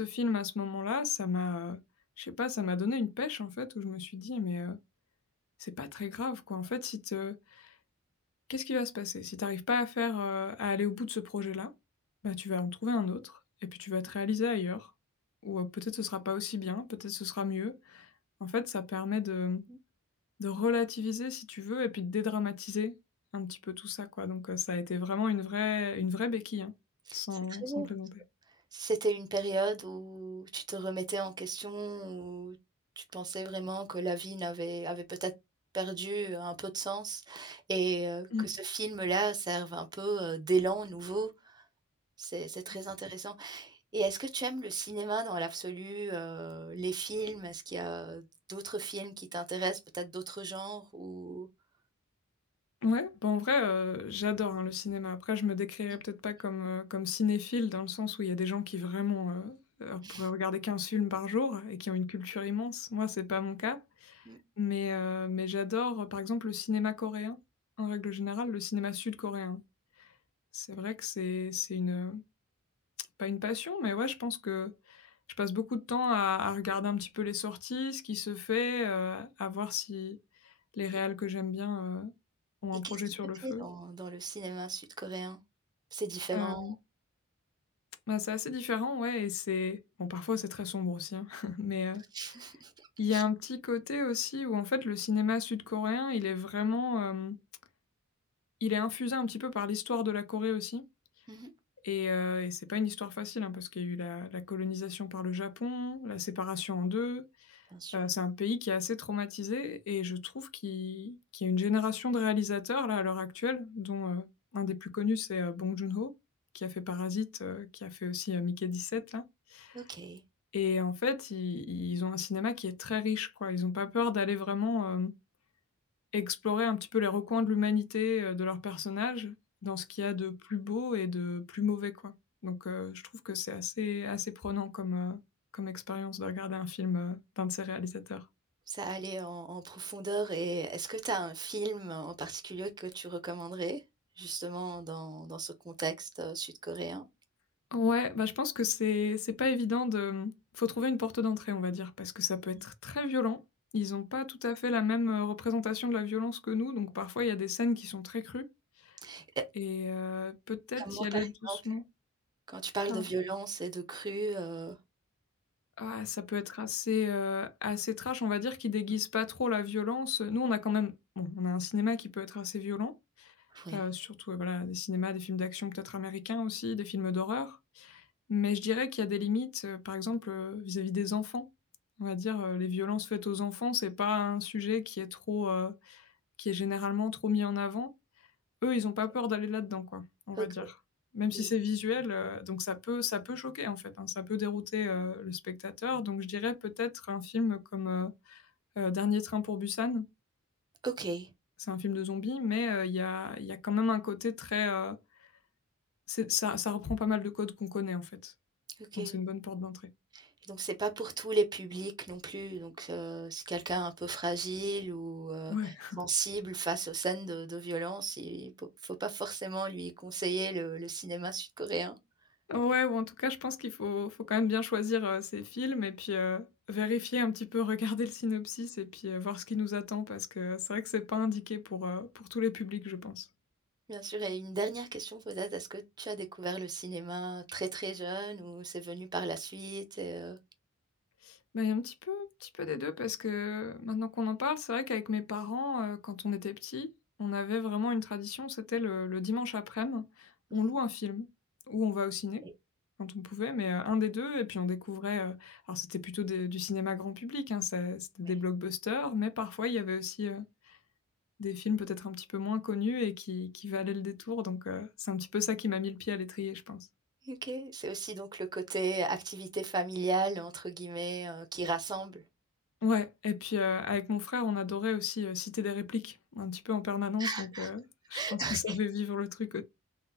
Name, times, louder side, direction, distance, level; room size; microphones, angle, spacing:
voice 1, 0.0-1.8 2.2-4.8 5.6-7.7 8.5-11.7 12.2-14.9 15.4-18.1 18.4-19.6 20.4-22.9 23.3-26.7 27.1-28.1 38.3-38.5 52.8-64.2 64.6-67.4 67.8-69.6 70.0-70.1 70.5-72.2 73.2-75.1 75.4-80.2 80.7-82.1 82.6-83.7 86.3-86.7 88.1-92.0 93.0-97.4 98.6-100.8 101.8-107.2 107.5-107.6 107.9-114.3 114.5-116.1 116.5-119.2 119.5-119.8 120.5-125.1 126.1-129.3 129.6-132.1 132.4-135.2 135.5-138.2 147.7-153.4 153.7-158.5 159.6-161.8 162.9-163.0 165.8-172.9 173.2-173.3 173.7-178.0 178.3-181.5 182.0-186.0 186.4-187.9 188.6-190.7 191.1-198.4 198.8-200.0 201.7-205.0 206.1-208.3 209.0-209.8 215.5-216.0 222.5-233.3 241.2-246.9 247.2-251.3 251.7-252.4 253.0-260.4 261.4-266.9 272.8-277.8 278.1-279.6, left 6 dB, 85° left, 0.5 m, -33 dB
voice 2, 27.1-27.9 28.7-32.6 33.0-35.3 35.7-41.7 42.2-51.5 55.9-56.0 60.0-60.3 64.2-64.4 82.8-83.0 83.4-85.4 85.9-86.7 92.1-93.2 101.3-101.5 107.7-108.1 119.7-120.2 138.7-143.8 144.2-147.1 152.5-152.6 159.0-159.4 160.8-161.6 162.5-164.8 173.5-173.8 190.3-190.7 191.3-191.5 200.8-201.3 208.8-209.2 210.1-222.0 233.9-240.4 250.5-250.8 252.4-252.5 258.3-258.4 267.2-272.2 277.2-277.7 278.1-278.8, right 3 dB, 20° right, 0.5 m, -36 dB
4.0 x 2.2 x 2.6 m
head